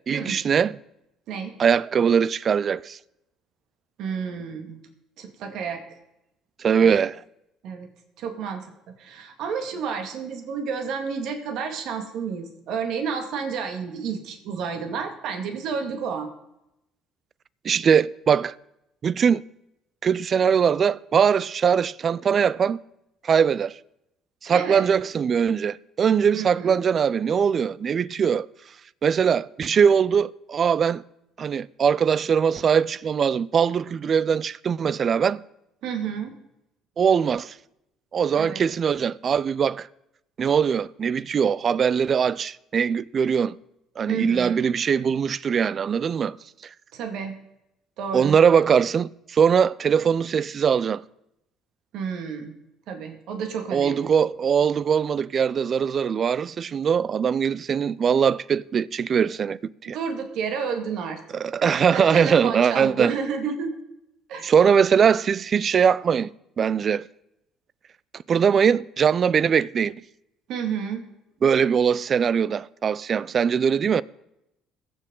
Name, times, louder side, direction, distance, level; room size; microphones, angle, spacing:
voice 1, 0.1-0.7 1.6-3.0 6.6-7.2 17.6-18.5 19.0-19.4 20.0-22.8 23.2-23.8 24.4-28.5 29.0-31.0 31.4-35.4 37.0-37.5 38.1-39.9 40.4-43.6 44.0-46.4 48.1-51.0 53.7-60.0 61.3-63.1 64.4-66.3 66.6-67.0 68.3-69.9 71.4-74.0, right 7 dB, 45° right, 0.4 m, -21 dB
voice 2, 4.0-4.8 5.2-5.8 6.8-7.0 7.6-7.9 8.2-8.7 9.0-16.3 24.5-24.8 26.3-26.8 35.8-36.3 38.4-38.6 44.1-44.6 46.9-47.4 48.0-48.4 51.9-52.5 52.9-54.1 59.9-63.7 64.3-64.5 70.5-71.0, right 6 dB, 70° right, 2.0 m, -30 dB
21.5 x 7.7 x 3.8 m
hypercardioid pair, 65°, 0 cm